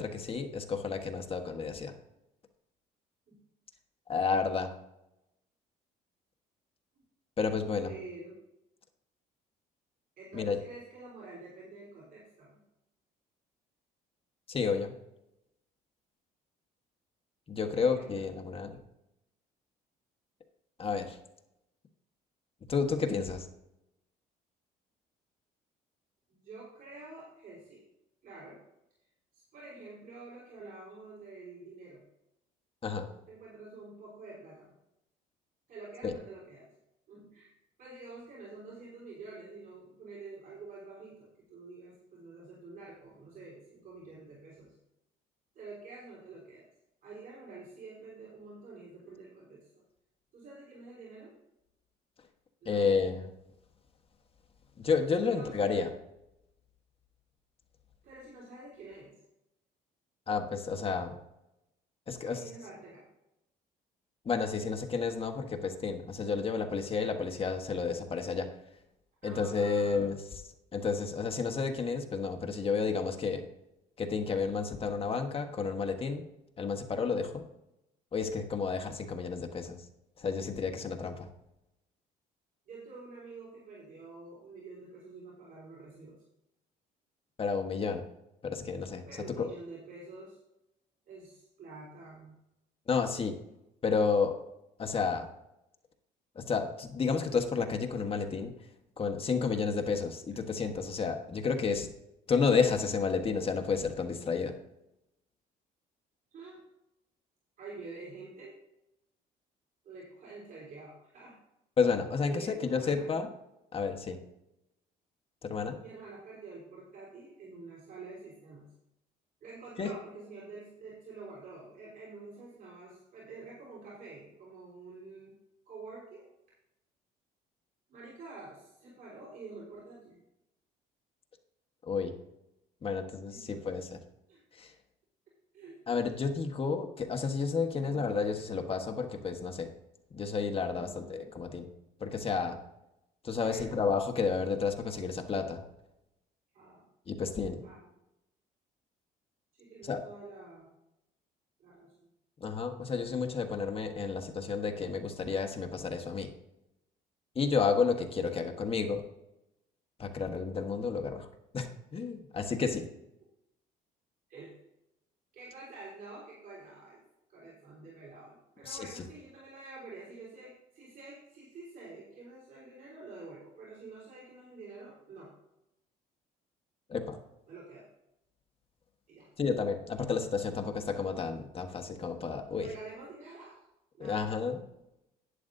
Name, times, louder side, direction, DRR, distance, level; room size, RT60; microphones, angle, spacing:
voice 1, 0.0-1.9 4.1-4.7 7.4-7.9 10.3-10.6 14.5-14.9 17.5-18.8 20.8-21.2 22.7-23.5 32.8-33.1 36.0-36.1 52.6-53.3 54.8-55.9 60.3-61.1 62.1-62.4 64.2-68.5 69.2-70.2 70.7-73.4 74.0-76.2 76.6-77.4 78.1-79.8 80.2-81.3 87.4-88.0 88.4-89.1 89.4-89.5 92.9-93.4 93.8-94.4 94.8-95.3 96.3-98.5 99.0-101.9 102.3-104.5 111.8-113.3 113.7-114.2 115.4-115.8 119.8-119.9 131.9-132.1 132.8-134.0 134.6-134.7 135.9-139.7 140.1-141.7 142.0-142.6 143.2-145.6 147.1-147.6 149.8-150.0 152.4-156.3 157.3-159.0 160.0-161.3 161.5-162.9 168.7-169.0 176.9-177.2 179.4-182.7 184.0-184.6, left 5 dB, 35° left, 5 dB, 1.3 m, -31 dB
voice 2, 7.8-8.3 10.2-12.6 17.7-18.3 26.3-27.8 28.2-28.6 29.3-32.0 33.2-34.7 35.7-36.7 37.1-37.5 37.8-44.7 45.5-46.7 47.0-49.8 50.3-51.3 52.6-52.8 55.2-55.8 58.0-59.2 62.2-63.1 69.2-70.1 82.7-86.2 89.1-90.4 91.1-92.3 101.2-101.3 106.3-106.6 107.6-108.6 109.8-111.4 112.3-113.1 115.8-118.7 119.4-125.3 125.7-126.3 127.9-130.2 133.3-133.8 134.3-134.4 135.5-135.8 137.7-138.1 140.7-141.3 143.4-143.7 146.5-146.8 147.6-147.9 149.5-150.7 151.6-152.1 164.3-164.6 165.3-167.0 167.3-175.3 177.5-177.8 179.1-179.3 182.5-183.6 183.9-184.3, right 3 dB, 55° right, -5 dB, 4.0 m, -48 dB
11.5 x 10.5 x 2.7 m, 0.86 s
cardioid pair, 110°, 17 cm